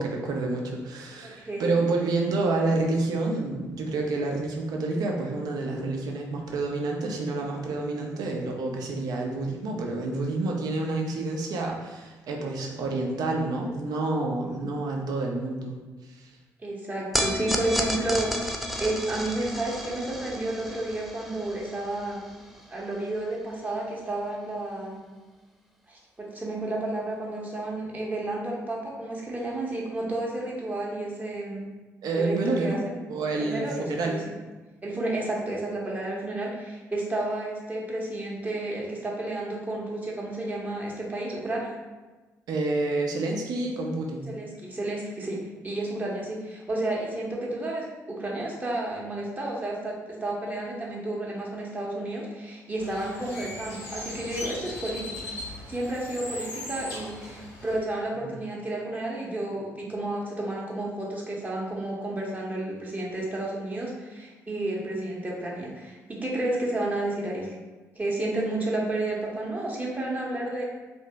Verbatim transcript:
que recuerde mucho. Ok. Pero volviendo a la religión, yo creo que la religión católica pues, es una de las religiones más predominantes, si no la más predominante, luego que sería el budismo, pero el budismo tiene una incidencia eh, pues, oriental, ¿no? No, no en todo el mundo. Exacto, sí, por ejemplo, eh, a mí me sabes que me sorprendió el otro día cuando estaba, a lo oído de pasada que estaba la, bueno, se me fue la palabra cuando estaban eh, velando al Papa, ¿cómo es que le llaman? Sí, como todo ese ritual y ese mm, El evento que velorio, ¿no? hacen. O El el velorio, sí, sí, funeral. sí. El funeral, exacto, esa es la palabra, el funeral. Estaba este presidente, el que está peleando con Rusia, ¿cómo se llama este país? ¿Ucrania? Eh, Zelensky con Putin. Zelensky, Zelensky, sí, y es Ucrania, sí. O sea, y siento que tú sabes, Ucrania está en mal estado, o sea, está, estaba peleando y también tuvo problemas con Estados Unidos y estaban conversando. Así que yo digo, esto es política, siempre ha sido política y aprovechaban la oportunidad que era el funeral y yo vi cómo se tomaron como fotos que estaban como conversando el presidente de Estados Unidos y el presidente de Ucrania. ¿Y qué crees que se van a decir ahí? ¿Que sienten mucho la pérdida del papá? No, siempre van a hablar de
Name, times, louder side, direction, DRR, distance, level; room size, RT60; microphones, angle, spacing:
voice 1, 0.0-16.3 32.0-32.8 33.1-34.2 42.5-44.3 58.2-58.3, right 2 dB, 50° right, 1 dB, 0.6 m, -28 dB
voice 2, 1.2-1.8 14.4-14.7 16.6-22.2 22.7-25.0 25.9-31.7 32.1-33.0 33.4-34.3 34.8-41.7 44.3-55.3 55.7-67.5 67.9-70.6, right 2 dB, 20° right, -3 dB, 0.8 m, -31 dB
sound 1, 17.1-23.5, equal, ahead, 0.4 m, -33 dB
Bird, 52.8-57.8, left 1 dB, 65° left, 0.8 m, -39 dB
2.8 x 2.6 x 3.3 m, 1.2 s
figure-of-eight pair, 45°, 8 cm